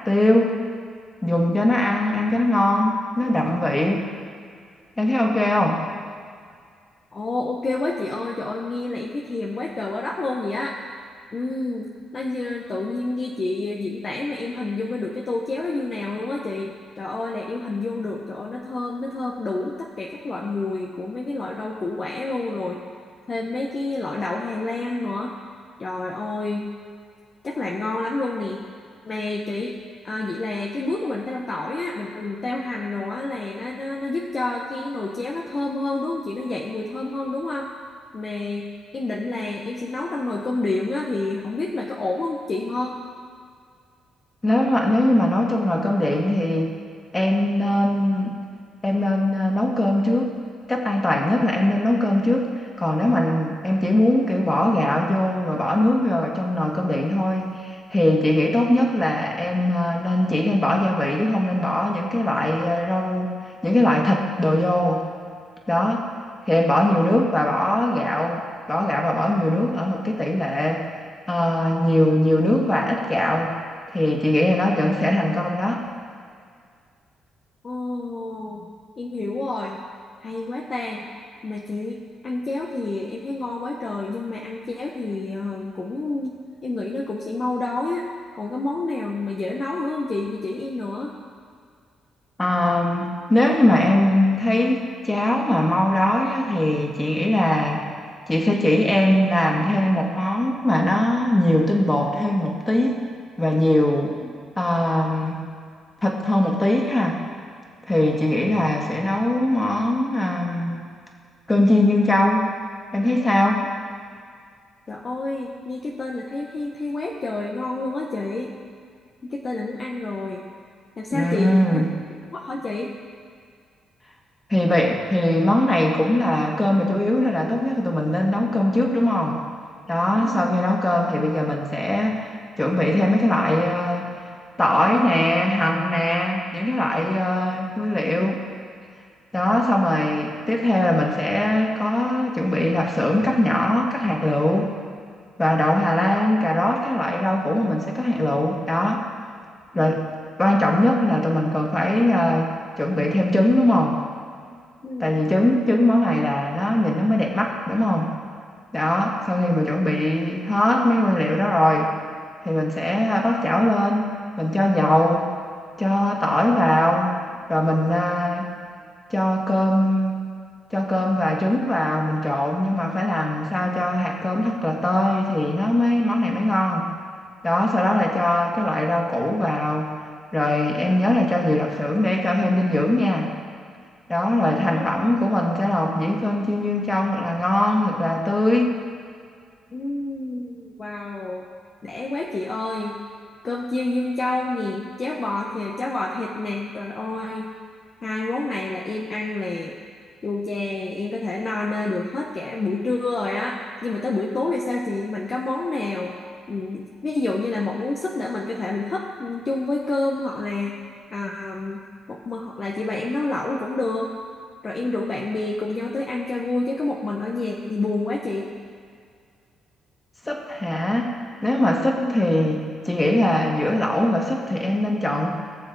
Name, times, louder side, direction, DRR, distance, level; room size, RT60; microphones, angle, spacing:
voice 1, 0.1-0.5 1.2-4.1 5.0-5.8 44.4-46.7 47.1-48.4 48.8-50.3 50.7-52.5 52.8-65.0 65.7-66.0 66.5-68.4 68.7-70.8 71.3-73.5 73.9-75.8 92.4-97.9 98.3-103.0 103.4-104.1 104.6-105.3 106.0-107.2 107.9-110.8 111.5-112.4 112.9-113.7 121.1-121.9 124.5-129.4 129.9-134.1 134.6-138.4 139.3-144.7 145.4-149.0 149.7-150.0 150.4-152.5 152.8-154.0 155.0-158.1 158.7-161.9 162.4-164.1 164.4-165.3 165.8-167.2 167.5-168.5 169.1-170.1 170.7-176.9 177.4-179.9 180.3-183.3 184.1-188.7 220.3-221.1 221.4-225.3, left 1 dB, 15° left, 0 dB, 2.1 m, -21 dB
voice 2, 7.1-10.8 11.3-22.8 23.3-25.3 25.8-26.7 27.4-28.6 29.0-29.7 30.0-37.7 38.1-42.9 77.6-78.7 79.0-79.8 80.2-81.0 81.4-82.0 82.2-86.4 86.6-88.1 88.3-91.1 104.1-104.3 114.9-118.5 119.2-120.4 121.0-121.8 122.3-122.9 130.2-130.5 149.7-149.9 154.8-155.2 184.5-184.9 189.7-191.4 191.8-193.0 193.4-197.5 198.0-199.7 200.2-206.2 206.5-210.8 211.1-214.1 214.6-218.5 222.0-222.2, left 2 dB, 35° left, -1 dB, 1.1 m, -28 dB
20.5 x 7.0 x 4.0 m, 2.1 s
cardioid pair, 90°, 0 cm